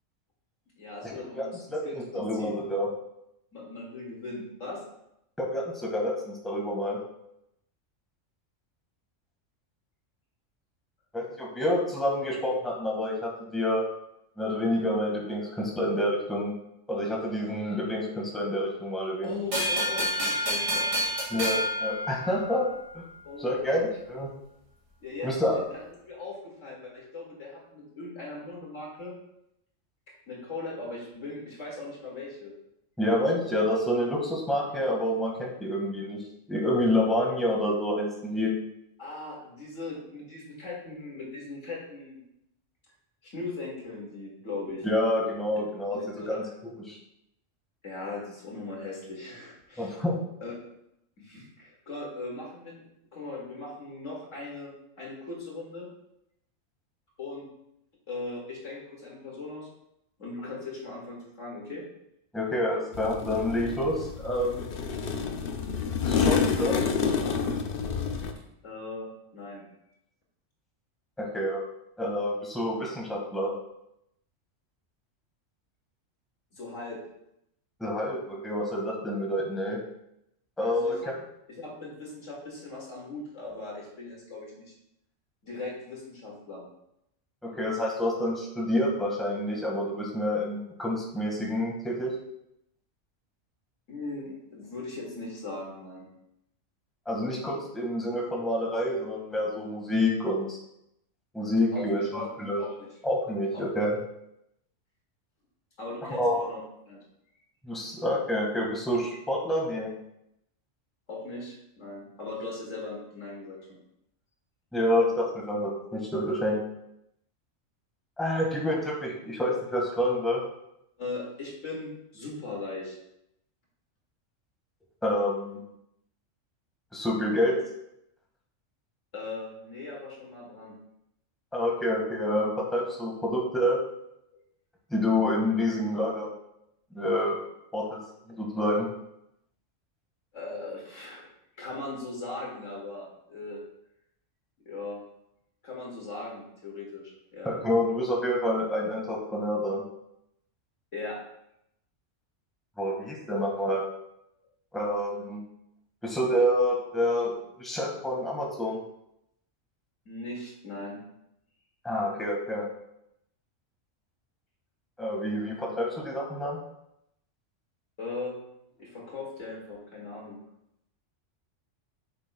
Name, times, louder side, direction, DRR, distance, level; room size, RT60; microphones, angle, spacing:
voice 1, 0.8-2.5 3.5-4.8 19.2-20.9 23.2-23.9 25.0-29.1 30.3-32.5 39.0-42.2 43.2-44.9 45.9-46.4 47.8-50.0 50.4-50.5 51.2-52.8 53.1-54.7 55.0-55.9 57.2-57.5 58.1-59.7 60.2-61.8 68.6-69.7 76.5-77.0 80.6-81.1 81.5-84.7 85.4-86.7 93.9-96.1 101.7-102.9 105.8-107.0 111.1-113.8 121.0-123.0 129.1-130.8 140.3-141.3 141.6-143.6 144.7-145.0 145.6-147.5 150.9-151.2 160.1-161.0 168.0-168.4 168.8-170.4, left 3 dB, 75° left, -3 dB, 2.5 m, -39 dB
voice 2, 1.3-1.8 2.1-2.9 5.4-7.0 11.1-13.8 14.4-16.5 16.9-19.3 21.3-22.7 22.9-23.0 23.4-24.3 25.2-25.6 33.0-36.2 36.5-38.5 44.8-46.4 46.9-47.0 49.8-50.2 62.3-64.7 66.0-66.8 71.2-71.6 72.0-73.5 77.8-79.8 80.6-81.1 87.4-92.1 97.0-100.6 101.3-102.6 103.0-104.0 106.1-106.5 107.6-109.9 114.7-116.6 118.2-120.4 125.0-125.6 126.9-127.6 131.5-133.8 134.9-136.3 136.9-137.4 137.7-137.9 138.3-138.9 147.4-149.8 152.8-153.8 154.7-155.4 156.0-157.3 157.6-158.8 161.8-162.7 165.0-166.6, left 1 dB, ahead, -3 dB, 1.6 m, -28 dB
sound 1, 19.5-22.8, equal, 85° right, 2.7 m, -29 dB
sound 2, 62.9-68.3, left 6 dB, 55° left, 0.7 m, -28 dB
9.1 x 6.7 x 2.3 m, 0.80 s
omnidirectional pair, 1.3 m